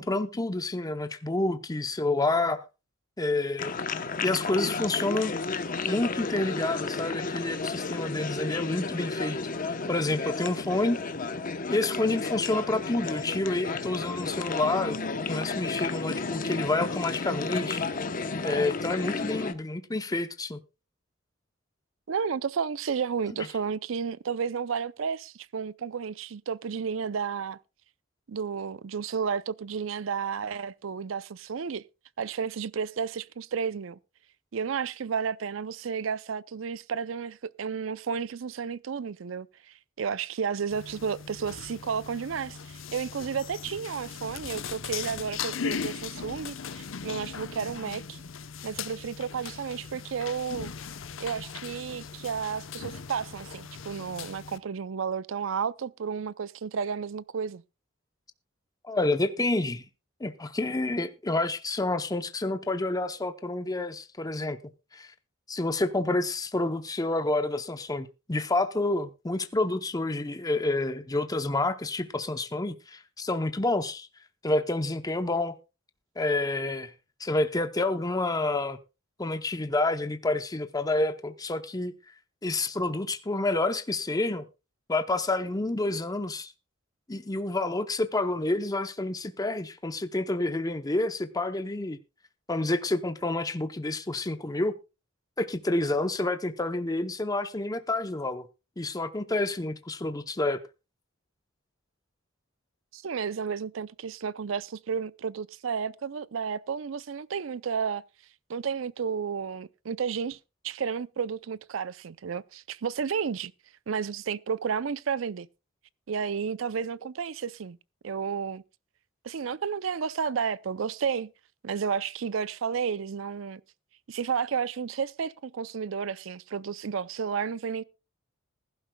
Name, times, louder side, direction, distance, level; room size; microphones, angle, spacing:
voice 1, 0.0-2.7 3.2-3.7 4.2-5.4 5.8-9.4 9.9-11.0 11.7-15.0 15.3-17.9 18.4-20.6 58.8-59.8 60.2-64.6 64.9-65.1 65.5-74.1 74.4-75.5 76.2-76.9 77.2-78.8 79.2-81.9 82.4-84.4 84.9-86.5 87.1-92.0 92.5-94.7 95.4-98.5 98.8-100.6, left 2 dB, 20° left, 0.7 m, -28 dB
sound 1, 3.6-19.5, left 4 dB, 45° left, 0.9 m, -32 dB
voice 2, 22.1-27.6 28.3-31.8 32.2-34.0 34.5-39.5 40.0-48.2 48.6-50.7 51.2-57.6 102.9-108.0 108.5-110.4 110.6-113.5 113.9-115.5 116.1-117.8 118.0-118.6 119.2-121.3 121.6-123.6 124.1-127.8, right 6 dB, 80° right, 0.5 m, -32 dB
sound 2, 40.7-54.6, left 6 dB, 75° left, 0.8 m, -39 dB
20.5 x 11.5 x 2.2 m
head